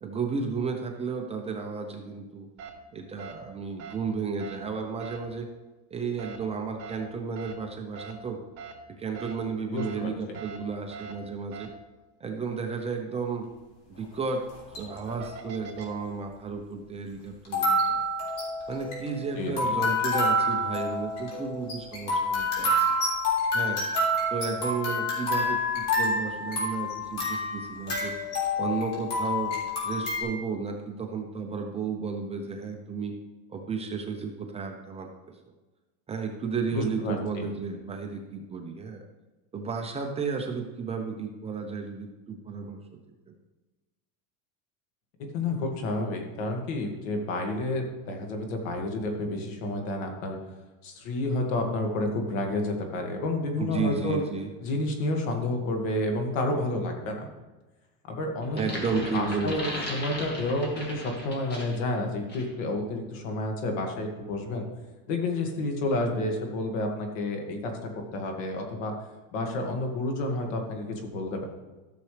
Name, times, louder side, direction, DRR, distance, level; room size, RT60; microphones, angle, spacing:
voice 1, 0.0-2.5 2.9-5.5 5.9-8.4 9.0-11.7 12.2-13.5 13.9-14.4 14.7-18.0 18.7-22.9 23.5-23.8 24.3-28.1 28.6-29.5 29.8-33.1 33.5-35.4 36.1-39.0 39.5-42.8 43.3-43.4 53.6-54.5 58.5-59.8, right 5 dB, 15° right, 2 dB, 0.6 m, -33 dB
sound 1, 2.6-2.7 3.2-3.3 3.8-3.9 4.4-4.5 5.0-5.2 6.2-6.4 6.8-6.9 7.4-7.5 7.9-8.1 8.6-8.7 9.1-9.3 9.8-9.9 10.3-10.6 10.9-11.1 11.5-11.7 14.5-15.8, right 6 dB, 50° right, 2.2 m, -42 dB
voice 2, 9.7-10.4 19.4-19.8 36.7-37.5 45.3-50.4 50.8-54.2 54.6-57.3 58.1-58.6 59.1-64.7 65.1-67.7 68.1-68.9 69.3-71.5, left 2 dB, 70° left, 2 dB, 2.1 m, -30 dB
sound 2, 14.5-15.0 15.8-15.9 17.4-30.2, left 1 dB, 50° left, 3.6 m, -28 dB
sound 3, 58.4-61.9 62.3-62.5, left 1 dB, 25° left, 1.8 m, -37 dB
14.0 x 6.8 x 3.3 m, 1.2 s
cardioid pair, 160°, 41 cm